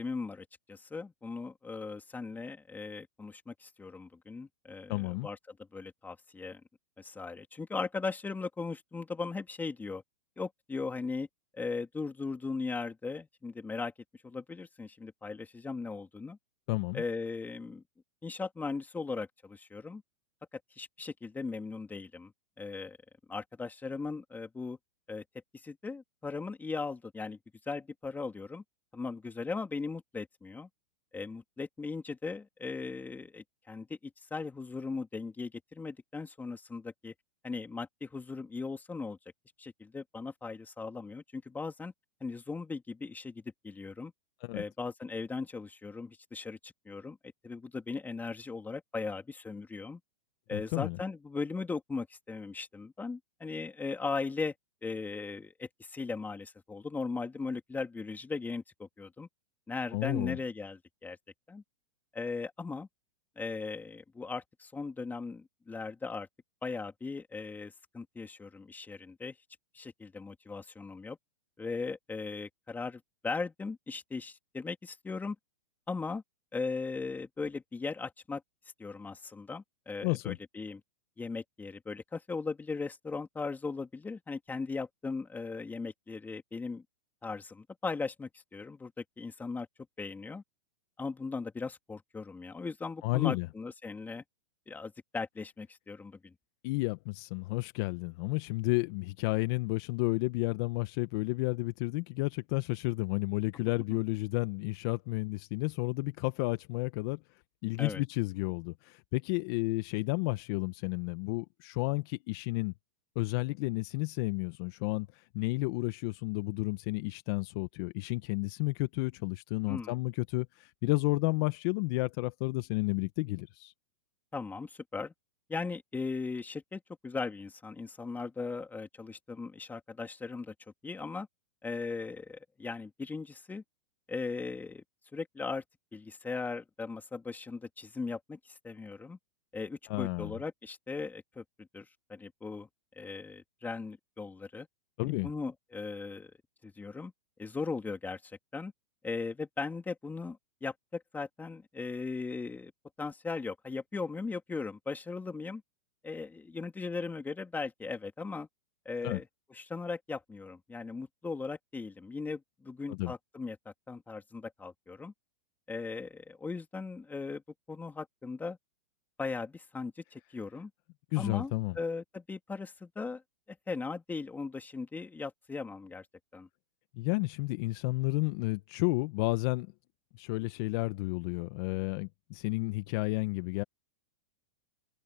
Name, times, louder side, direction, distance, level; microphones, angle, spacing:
voice 1, 0.0-6.6 7.0-10.0 10.4-11.3 11.5-13.9 14.2-16.4 16.9-17.8 18.2-20.0 20.7-22.3 22.6-23.0 23.3-24.8 25.1-25.2 25.6-27.4 27.7-28.6 28.9-30.7 31.1-37.1 37.4-39.2 39.6-41.9 42.2-44.1 44.5-47.2 47.4-50.0 50.5-54.5 54.8-59.3 59.7-61.2 61.5-61.6 62.1-62.9 63.4-66.3 66.6-69.3 69.7-71.2 71.6-75.4 75.9-76.2 76.5-78.4 78.8-80.8 81.2-86.8 87.2-89.7 90.0-90.4 91.0-94.2 94.7-96.3 107.8-108.0 119.7-119.9 124.3-125.1 125.5-130.5 130.8-131.3 131.6-133.6 134.1-134.8 135.1-135.6 135.9-139.2 139.5-142.7 143.0-144.7 145.0-146.3 146.6-147.1 147.4-148.7 149.0-152.7 153.0-155.6 156.0-158.5 158.9-165.1 165.7-167.4 167.7-168.6 169.2-170.7 171.2-173.2 173.5-176.1 176.3-176.5, left 4 dB, 10° left, 3.7 m, -38 dB
voice 2, 4.9-5.3 16.7-17.0 44.4-44.6 50.5-51.0 59.9-60.4 80.0-80.4 93.0-93.5 96.6-107.2 107.6-112.7 113.1-123.7 139.9-140.3 145.0-145.3 159.0-159.2 162.9-163.1 171.1-171.8 177.0-179.7 180.2-183.6, left 23 dB, 50° left, 1.3 m, -31 dB
hypercardioid pair, 130°, 16 cm